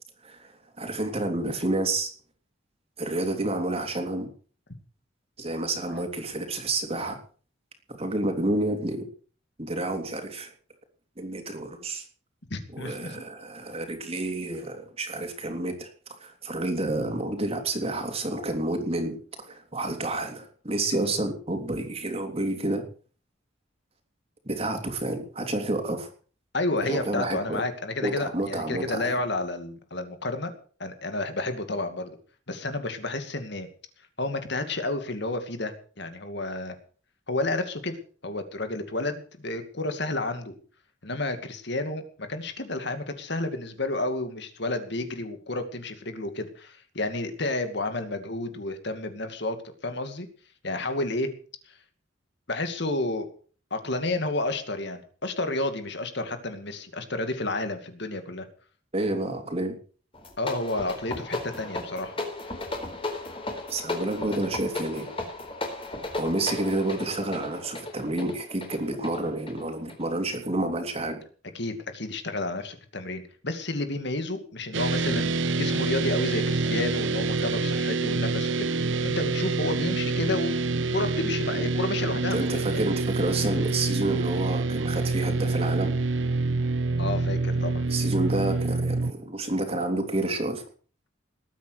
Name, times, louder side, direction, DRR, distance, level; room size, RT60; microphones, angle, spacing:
voice 1, 0.2-2.1 3.0-4.3 5.4-7.2 8.0-9.0 9.6-10.5 11.2-12.1 12.7-15.9 16.2-22.8 24.4-26.1 26.8-27.6 28.0-29.1 58.9-59.8 63.7-65.0 66.1-71.2 82.3-86.0 87.9-90.6, right 2 dB, 30° right, 5 dB, 3.3 m, -29 dB
voice 2, 12.5-13.2 26.5-30.5 30.8-32.2 32.5-33.7 34.2-36.7 37.3-40.5 41.0-49.6 49.8-50.3 50.6-51.3 51.7-51.8 52.5-53.3 53.7-58.5 60.4-62.2 71.5-80.6 80.9-82.8 87.0-87.9, left 2 dB, 60° left, 8 dB, 2.4 m, -31 dB
sound 1, 60.1-70.5, left 2 dB, 25° left, 4.2 m, -35 dB
sound 2, 74.7-89.1, right 3 dB, 70° right, 1.0 m, -26 dB
20.0 x 9.3 x 6.6 m, 0.42 s
head